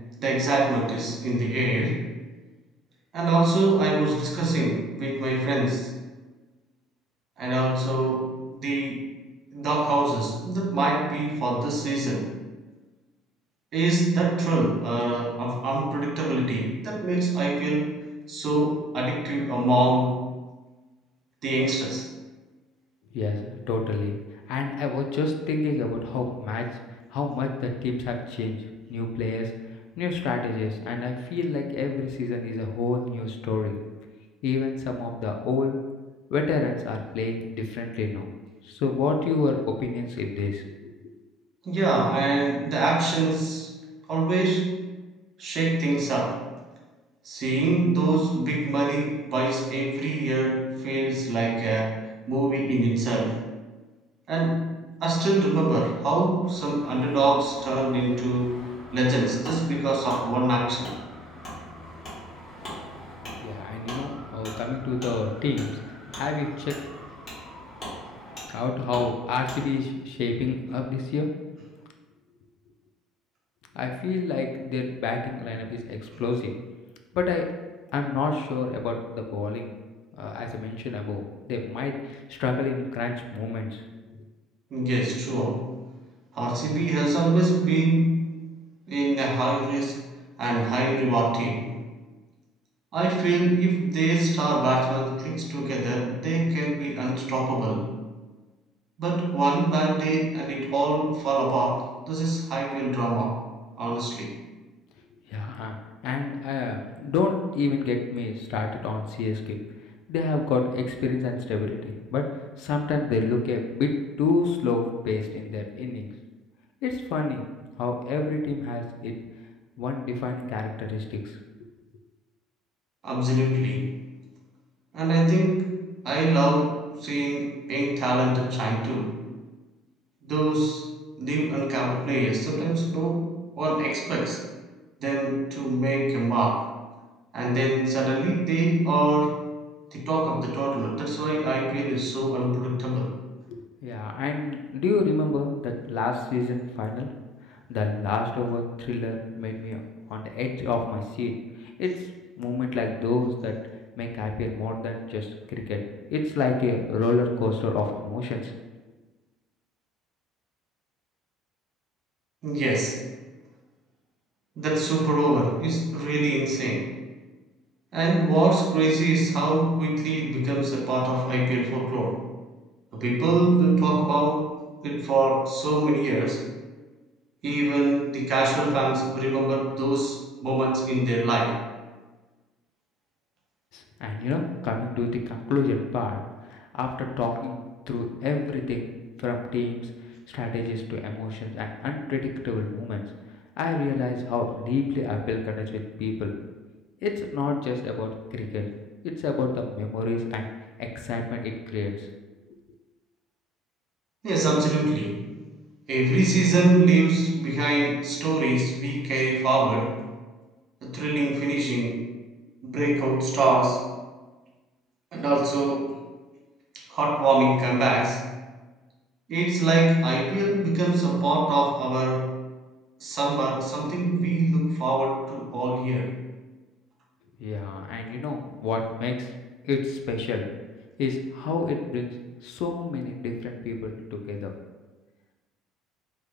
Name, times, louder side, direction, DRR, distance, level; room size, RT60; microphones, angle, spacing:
voice 1, 0.2-2.1 3.1-5.9 7.4-9.1 9.5-12.3 13.7-18.0 18.3-20.2 21.4-22.1 41.7-43.7 44.1-44.8 45.4-46.4 47.2-52.0 52.3-53.4 54.3-58.6 58.9-61.0 84.7-85.7 86.3-88.4 88.9-90.0 90.4-91.8 92.9-97.9 99.0-103.4 103.8-104.4 123.0-123.9 124.9-125.8 126.0-129.2 130.2-130.9 131.2-134.4 135.0-136.7 137.3-139.4 139.9-143.1 162.4-163.0 164.6-166.9 167.9-172.3 172.9-176.5 177.4-181.6 204.2-205.3 205.9-210.0 210.8-212.0 212.6-213.8 215.1-216.0 216.7-218.3 219.3-222.3 223.0-226.2, right 2 dB, 45° right, -1 dB, 0.7 m, -24 dB
voice 2, 23.1-26.7 27.1-29.5 30.0-33.8 34.4-35.8 36.3-38.3 38.6-41.0 63.4-66.7 68.5-71.3 73.7-76.5 77.1-77.5 77.9-79.7 80.2-83.9 105.3-105.7 106.0-109.6 110.1-113.9 114.2-116.1 116.8-117.5 117.8-119.1 119.8-121.7 143.5-147.1 147.4-149.8 150.1-152.1 152.4-153.5 154.0-155.8 156.1-158.5 183.7-187.6 187.9-188.9 189.2-193.0 193.6-196.3 197.0-198.6 199.0-200.5 200.8-202.1 202.5-202.6 227.4-229.3 229.6-230.5 231.0-232.2 232.4-234.5, left 4 dB, 75° left, 5 dB, 0.4 m, -28 dB
Traffic noise roadway noise, 56.4-68.5, left 1 dB, 10° left, 1.4 m, -45 dB
Wood, 59.4-59.6 60.1-60.2 60.8-61.0 61.4-61.6 62.0-62.2 62.6-62.8 63.2-63.4 63.8-64.0 64.4-64.6 65.0-65.1 65.5-65.7 66.1-66.2 66.7-66.8 67.3-67.4 67.8-68.0 68.4-68.5 68.9-69.1 69.4-69.6, equal, 30° left, 1.5 m, -38 dB
3.2 x 2.1 x 3.4 m, 1.2 s
cardioid pair, 140°, 0 cm